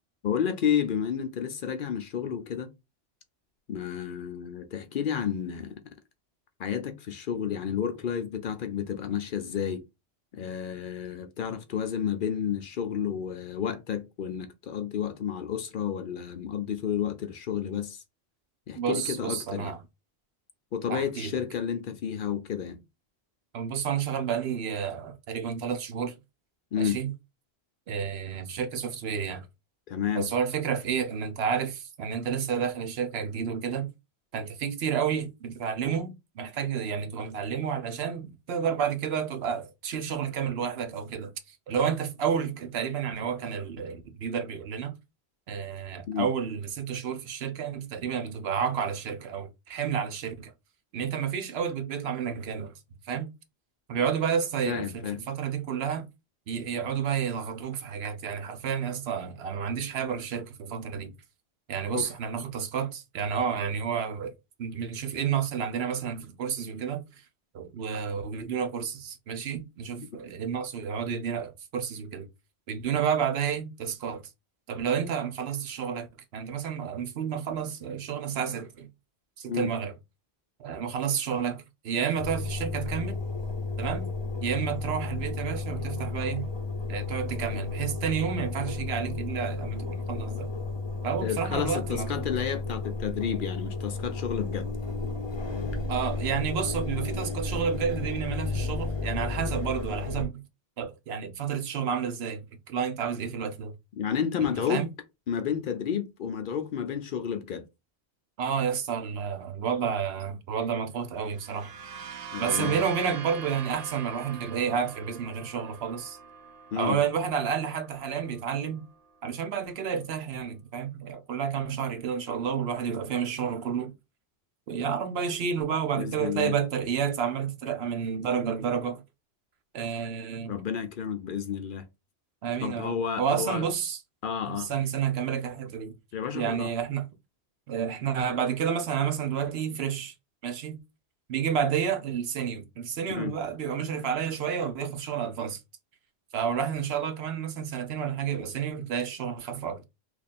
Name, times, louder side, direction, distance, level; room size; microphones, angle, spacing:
voice 1, 0.2-2.7 3.7-5.8 6.6-9.8 10.3-18.0 18.7-19.8 20.7-22.8 26.7-27.0 29.9-30.3 46.1-46.3 54.7-55.2 61.9-62.1 79.5-79.7 91.2-94.7 104.0-104.9 105.3-107.7 112.3-112.8 116.7-117.0 125.9-126.6 130.5-131.8 132.6-133.7 134.2-134.7 136.1-136.7 143.1-143.3, left 8 dB, 60° left, 0.6 m, -31 dB
voice 2, 18.8-19.8 20.9-21.4 23.5-26.1 26.8-27.1 27.9-29.4 30.1-33.9 34.3-45.0 45.5-50.5 50.9-52.7 53.1-53.3 53.9-56.1 56.5-61.1 61.7-64.3 64.6-67.0 67.5-72.3 72.7-74.2 74.7-76.1 76.3-78.9 79.4-79.9 80.6-83.2 83.8-84.1 84.4-86.5 86.9-90.5 91.0-92.2 95.9-100.4 100.8-103.7 104.7-104.9 108.4-111.7 112.4-116.2 116.8-118.8 119.2-123.9 124.7-129.0 129.7-130.5 132.4-134.0 134.5-135.9 136.3-137.1 137.7-140.1 140.4-140.8 141.3-145.6 146.3-149.8, right 7 dB, 75° right, 0.9 m, -30 dB
Engine, 82.2-100.3, left 3 dB, 30° left, 0.7 m, -33 dB
sound 1, 111.2-118.8, right 5 dB, 55° right, 0.5 m, -43 dB
3.0 x 2.5 x 4.0 m
omnidirectional pair, 1.1 m